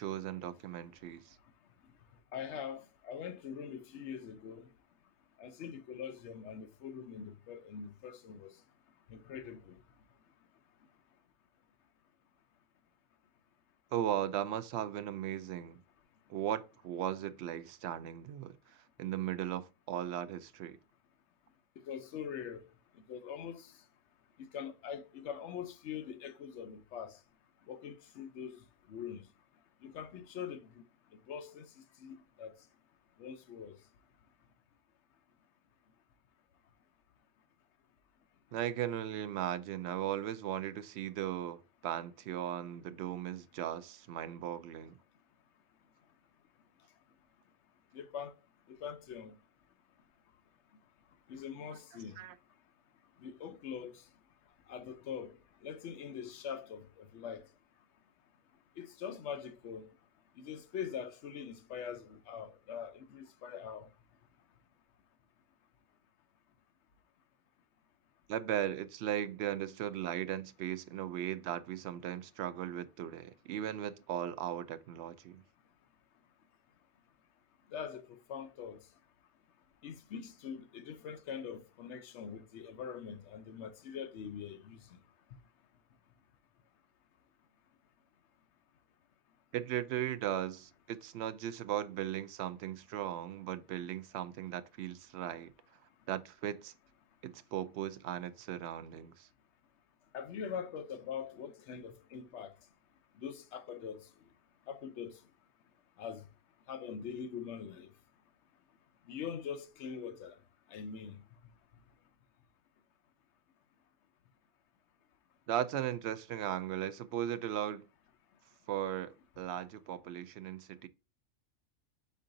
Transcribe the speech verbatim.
shows and documentaries? I have. I went to Rome a few years ago and seen the Colosseum and the Forum in the per- in the person was incredible. Oh wow, that must have been amazing. What was it like standing there in the middle of all that history? It was so real. It was almost you can I, you can almost feel the echoes of the past walking through those ruins. You can picture the, the bustling city that once was. I can only imagine. I've always wanted to see the Pantheon. The dome is just mind-boggling. The, Pan- the Pantheon is a must see. The oak logs at the top, letting in the shaft of, of light. It's just magical. It's a space that truly inspires awe. That really inspire awe. I bet it's like they understood light and space in a way that we sometimes struggle with today, even with all our technology. That's a profound thought. It speaks to a different kind of connection with the environment and the material they were using. It literally does. It's not just about building something strong, but building something that feels right, that fits its purpose and its surroundings. Have you ever thought about what kind of impact those aqueducts, aqueducts has had on daily Roman life? Beyond just clean water, I mean. That's an interesting angle. I suppose it allowed for a larger population in city.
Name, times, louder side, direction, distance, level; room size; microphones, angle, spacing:
voice 1, 0.0-1.4 13.9-15.8 16.3-20.8 38.5-45.0 52.2-52.3 68.3-75.4 89.5-95.5 96.1-96.7 97.2-99.3 115.5-117.9 118.7-120.9, right 11 dB, 65° right, 0.7 m, -37 dB
voice 2, 2.3-4.7 5.4-8.5 9.1-9.8 21.9-22.6 23.1-23.7 24.4-27.2 27.7-28.6 28.9-29.3 29.8-30.7 31.3-31.7 32.0-32.5 33.2-33.8 47.9-48.3 48.7-49.4 51.3-52.2 53.2-54.0 54.7-55.4 55.6-57.4 58.8-59.9 60.4-63.9 77.7-78.8 79.8-85.0 100.1-102.5 103.2-104.1 104.7-105.2 106.0-106.2 106.7-107.9 109.1-110.4 110.7-111.2, left 7 dB, 65° left, 0.9 m, -43 dB
5.4 x 3.8 x 2.5 m
omnidirectional pair, 1.4 m